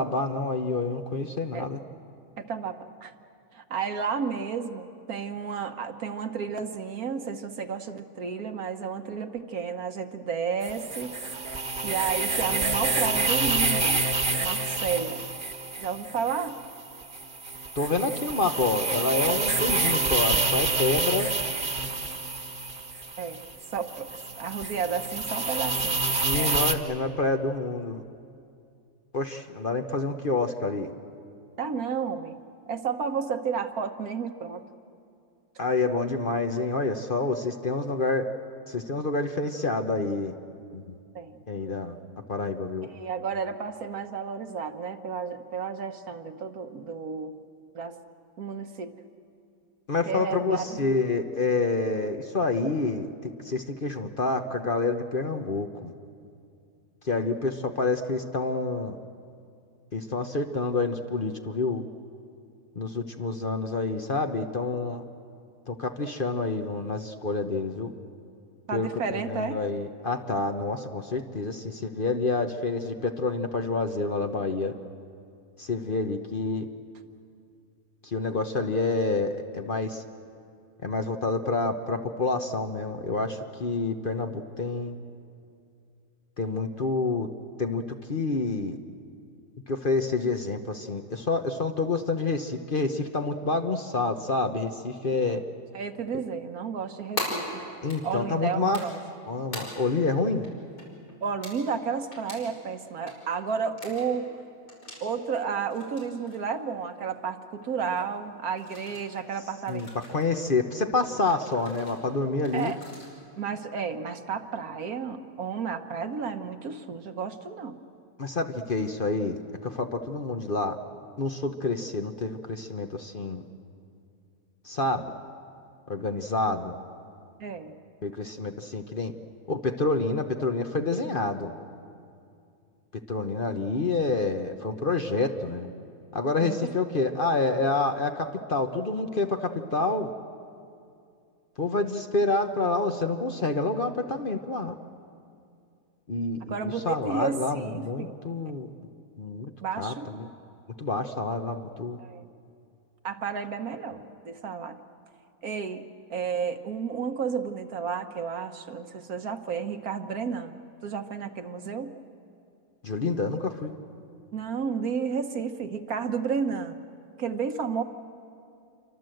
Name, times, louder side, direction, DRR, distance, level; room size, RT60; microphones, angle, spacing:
voice 1, 0.0-1.8 17.7-21.3 26.2-28.0 29.1-30.9 35.6-38.3 38.7-40.4 40.7-40.8 41.5-42.0 42.3-42.9 49.9-53.1 53.4-55.9 57.0-59.0 59.9-61.8 62.8-65.0 65.7-67.9 68.7-74.7 75.6-76.7 78.0-80.0 80.8-85.0 86.4-87.3 87.6-87.8 88.1-88.7 89.7-95.4 97.8-98.8 99.3-100.5 109.7-112.7 118.2-120.8 121.2-123.4 124.6-125.1 125.9-126.8 128.0-129.1 129.5-131.5 133.1-135.7 136.1-140.1 141.6-144.8 146.1-148.7 149.2-149.5 149.8-150.3 150.8-152.0 162.8-163.7, left 3 dB, 40° left, 6 dB, 1.0 m, -28 dB
voice 2, 2.4-3.1 3.5-11.1 11.8-14.1 14.4-15.2 15.8-16.6 23.2-23.4 23.7-26.0 31.6-32.4 32.7-34.6 41.1-41.4 42.9-47.4 47.7-48.0 48.4-49.0 50.0-51.0 68.7-69.6 95.3-95.4 95.7-97.6 98.0-98.9 101.2-104.3 105.0-109.9 112.5-112.8 113.4-117.8 127.4-127.7 135.2-135.3 136.4-136.6 146.5-148.1 149.6-150.1 152.0-152.3 153.0-154.8 155.4-155.8 156.1-160.5 160.8-161.9 164.3-166.8 167.2-167.8, right 6 dB, 70° right, 7 dB, 1.6 m, -32 dB
Ape Creatures, 10.6-26.7, right 3 dB, 35° right, 1.5 m, -28 dB
sound 1, 97.2-97.3 97.9-98.2 98.7-99.1 99.5-99.6 100.0-100.1 100.4-100.5 100.8-101.1 101.4-101.5 102.1-102.4 102.8-103.2 103.7-104.2 104.6-105.0 105.5-106.4 106.7-107.3 107.6-107.7 108.0-108.1 108.5-109.2 109.6-110.2 111.3-112.0 112.4-113.1, left 1 dB, 85° left, 6.3 m, -40 dB
28.0 x 24.5 x 7.8 m, 2.4 s
omnidirectional pair, 1.6 m